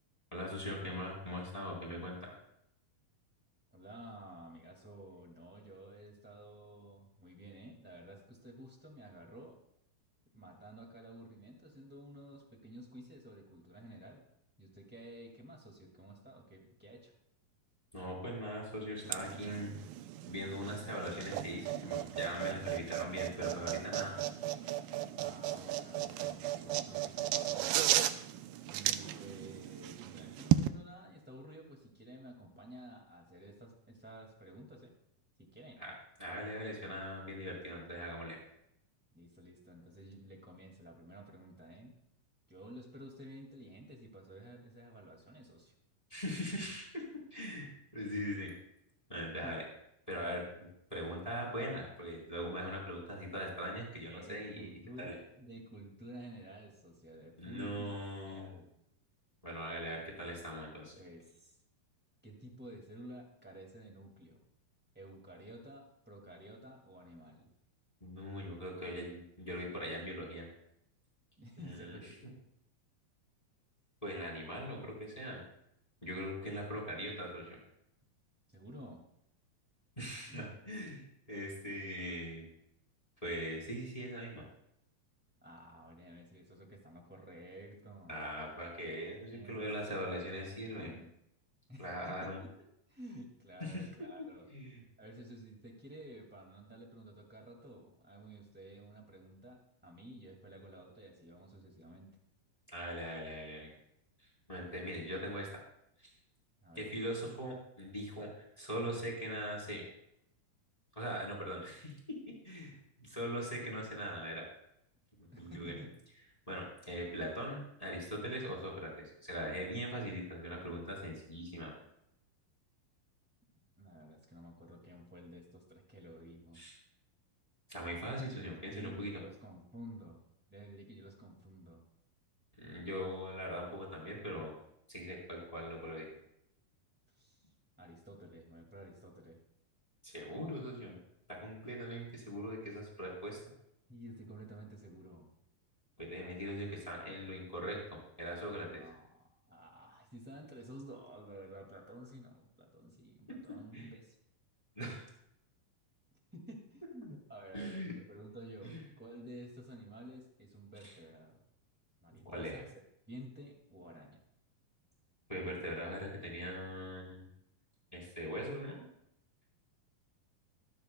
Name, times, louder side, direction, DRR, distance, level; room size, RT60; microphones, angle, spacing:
voice 1, 0.3-2.3 17.9-19.8 20.3-24.2 35.8-35.9 36.2-38.4 46.1-48.5 49.1-49.6 50.1-50.5 50.9-54.7 55.0-55.2 57.4-58.5 59.4-60.9 68.0-70.5 71.6-72.0 74.0-75.4 76.0-77.6 80.0-81.0 81.3-82.4 83.2-84.4 88.1-90.9 91.8-92.4 93.6-93.9 94.5-94.8 102.7-103.7 104.2-105.5 106.0-106.1 106.8-109.8 110.9-112.7 113.0-114.5 115.2-115.7 116.5-121.7 126.5-126.8 127.7-129.1 132.6-134.5 134.9-136.1 140.0-140.9 141.3-143.4 146.0-147.8 148.2-148.8 153.3-153.9 154.8-155.1 157.5-157.9 158.6-158.8 160.8-160.9 162.2-162.6 165.3-167.3 167.9-168.8, equal, 10° left, -3 dB, 3.5 m, -41 dB
voice 2, 3.7-9.6 10.3-14.3 14.6-17.1 25.2-28.0 28.7-34.9 35.4-35.8 39.1-42.0 42.5-45.7 49.3-49.6 50.1-50.4 54.1-57.9 58.3-58.8 60.6-61.6 62.2-64.4 64.9-67.5 71.4-72.3 78.5-79.0 80.3-80.6 85.4-88.2 89.3-91.1 91.7-94.5 95.0-102.2 106.6-106.9 115.3-115.9 123.8-126.6 128.0-130.2 130.5-131.8 137.2-137.4 137.8-139.4 143.9-145.3 148.5-154.1 156.3-161.4 162.0-162.7 163.1-164.2, right 1 dB, 10° right, 1 dB, 0.7 m, -52 dB
sound 1, 19.0-30.7, right 13 dB, 85° right, 2.4 m, -35 dB
24.5 x 10.5 x 2.3 m, 0.76 s
omnidirectional pair, 4.3 m